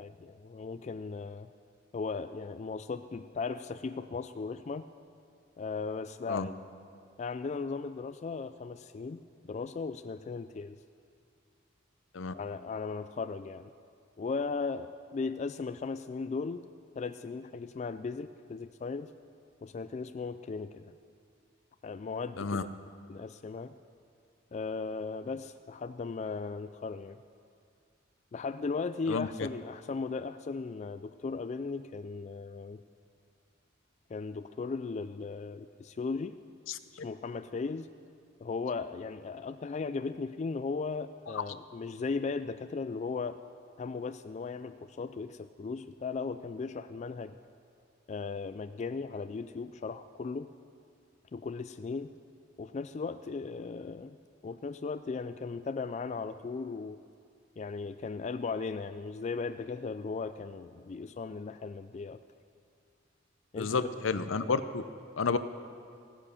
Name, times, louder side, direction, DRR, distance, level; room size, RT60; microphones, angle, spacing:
voice 1, 0.0-1.5 1.9-4.9 5.6-6.5 7.2-10.8 12.3-13.7 14.2-16.6 17.0-19.1 19.6-20.9 21.8-22.7 23.1-23.7 24.5-27.2 28.3-32.8 34.1-36.4 37.0-37.9 38.4-43.4 43.8-47.4 48.1-50.5 51.3-52.1 52.6-54.2 54.4-57.0 57.6-62.2 63.5-63.9, left 4 dB, 35° left, 10 dB, 0.3 m, -37 dB
voice 2, 29.1-29.5 36.7-36.8 41.3-41.4 63.6-64.8 65.2-65.4, left 4 dB, 75° left, 12 dB, 0.6 m, -31 dB
15.0 x 10.0 x 7.0 m, 2.3 s
head